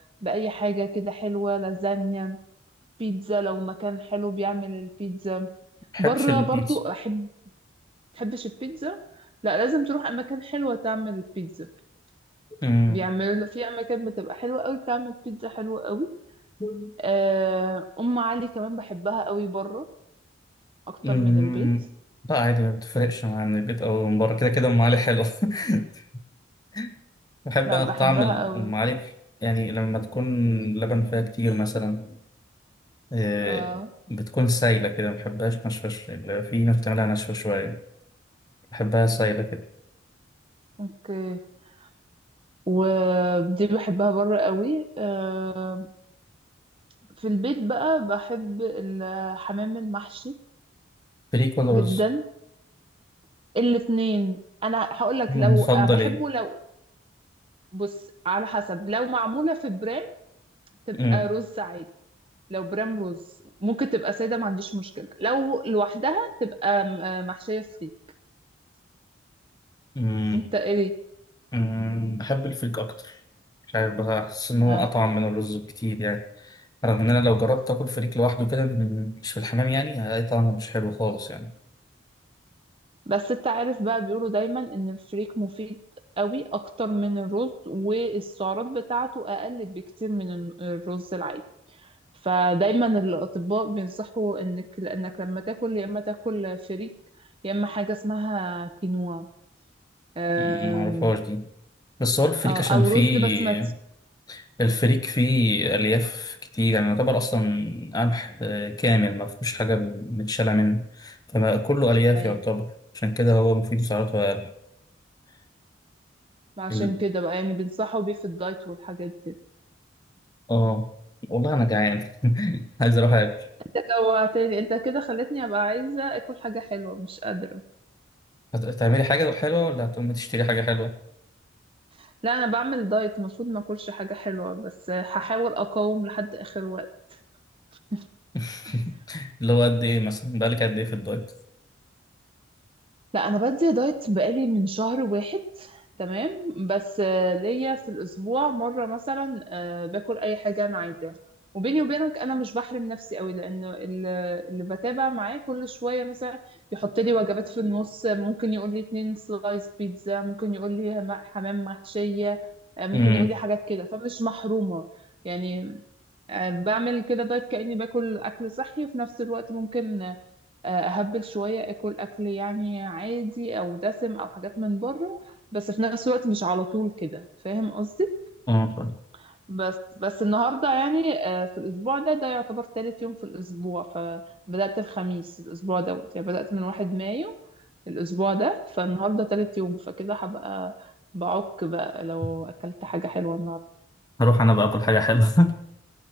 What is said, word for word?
بأي حاجة كده حلوة، لازانيا، بيتزا لو مكان حلو بيعمل البيتزا. بحبش بره البيتزا. برضو أحب. تحبش البيتزا؟ لا، لازم تروح أماكن حلوة تعمل البيتزا. امم. بيعملوا في أماكن بتبقى حلوة أوي بتعمل بيتزا حلوة أوي. آه، أم علي كمان بحبها أوي بره أكتر من البيت. أمم. لا عادي، ما بتفرقش مع من البيت او من بره، كده كده ام علي حلو. بحب لا، انا طعم بحبها أوي. ام علي، يعني لما تكون لبن فيها كتير مثلا، إيه، اه. بتكون سايلة كده، ما بحبهاش ناشفة شوية، في ناس بتعملها ناشفة شوية، بحبها سايلة كده. اوكي. ودي بحبها بره قوي. آه، في البيت بقى بحب الحمام المحشي فريك ولا رز؟ جدا. الاتنين. انا هقول لك لو آه، مفضل بحبه ايه؟ لو. بص، على حسب، لو معمولة في برام تبقى أمم. رز عادي. لو برام رز ممكن تبقى سادة، ما عنديش مشكلة. لو لوحدها تبقى م- محشية فريك. انت أمم. ايه؟ أمم. بحب الفريك أكتر، مش عارف بقى، أحس إن هو اه. أطعم من الرز بكتير يعني. رغم إن أنا لو جربت آكل فريك لوحده كده من- مش في الحمام، يعني هلاقي طعمه مش حلو خالص يعني. بس انت عارف بقى، بيقولوا دايما ان الفريك مفيد قوي اكتر من الرز، والسعرات بتاعته اقل بكتير من ال- الرز العادي. فدايما الاطباء بينصحوا انك لانك لما تاكل، يا اما تاكل فريك يا اما حاجه اسمها كينوا. أمم. معرفهاش أم، دي. بس هو الفريك آه، عشان او رز بسمتي. فيه، الفريك فيه ألياف كتير يعني، يعتبر أصلا قمح آه، كامل، ما فيهوش حاجة متشالة منه، فكله ألياف ايوه. يعتبر، عشان كده هو مفيد وسعراته أقل. عشان ال- كده بقى يعني بينصحوا بيه في الدايت والحاجات دي. آه والله أنا جعان. عايز أروح آكل. انت جوعتني، انت كده خلتني ابقى عايزه اكل حاجه حلوه، مش قادره. هتعملي حاجة حلوة ولا هتقومي تشتري حاجة حلوة؟ لا، انا بعمل دايت، المفروض ما اكلش حاجه حلوه، بس هحاول اقاوم لحد اخر وقت. اللي هو قد إيه مثلا؟ بقالك قد إيه في الدايت؟ لا، انا بدي دايت بقالي من شهر واحد. تمام. بس آه، ليا في الاسبوع مره مثلا آه، باكل اي حاجه انا عايزاها. وبيني وبينك انا مش بحرم نفسي قوي، لان ال- اللي بتابع معاه كل شويه مثلا يحط لي وجبات في النص. ممكن يقول لي اتنين سلايس بيتزا، ممكن يقول لي هم- حمام محشيه، آه، ممكن يقول لي أمم. حاجات كده، فمش محرومه يعني. آه، بعمل كده دايت كأني باكل أكل صحي، وفي نفس الوقت ممكن آه، أهبل شوية أكل أكل يعني عادي أو دسم أو حاجات من بره. بس في نفس الوقت مش على طول كده، فاهم قصدي؟ آه فاهم. بس بس النهاردة يعني آه، في الأسبوع ده ده يعتبر تالت يوم في الأسبوع، فبدأت الخميس الأسبوع دوت يعني، بدأت من واحد مايو الأسبوع ده، فالنهاردة تالت يوم، فكده هبقى بعك بقى لو أكلت حاجة حلوة النهاردة. هروح أنا بقى آكل حاجة حلوة.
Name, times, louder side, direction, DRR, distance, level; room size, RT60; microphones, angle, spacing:
voice 1, 0.2-2.4 3.0-5.5 6.0-7.3 8.2-9.0 9.4-11.7 12.9-16.1 17.0-19.9 20.9-21.7 27.7-28.7 33.4-33.9 40.8-41.4 42.7-45.9 47.2-50.4 51.7-52.2 53.5-56.6 57.7-57.9 58.2-60.1 60.9-61.9 62.5-63.2 63.6-67.9 70.3-70.9 74.6-74.9 83.1-85.8 86.2-91.4 92.2-96.9 97.4-99.3 100.2-101.1 102.4-103.6 112.1-112.4 116.6-119.3 123.9-127.6 132.2-136.9 137.9-138.0 138.7-138.8 143.1-151.2 151.5-156.4 156.7-162.5 162.8-164.8 165.2-165.8 166.3-170.2 170.6-175.2 175.5-178.1 179.2-184.2 184.5-187.3 187.9-193.6, right 2 dB, 30° right, 10 dB, 0.9 m, -27 dB
voice 2, 5.9-6.8 12.6-13.0 16.6-16.9 21.0-21.8 22.3-25.9 26.7-26.9 27.4-29.1 29.4-32.2 33.1-33.8 34.1-37.8 38.7-39.6 51.3-52.0 55.3-56.2 60.9-61.3 70.0-70.4 71.5-73.1 73.7-76.2 76.8-81.5 100.4-101.5 102.0-103.7 104.3-112.7 112.9-114.5 116.7-116.9 120.5-120.9 121.3-123.3 128.5-130.9 138.3-141.3 162.9-163.3 178.5-179.0 194.2-195.6, left 1 dB, 20° left, 9 dB, 1.1 m, -23 dB
16.5 x 9.8 x 6.0 m, 0.79 s
head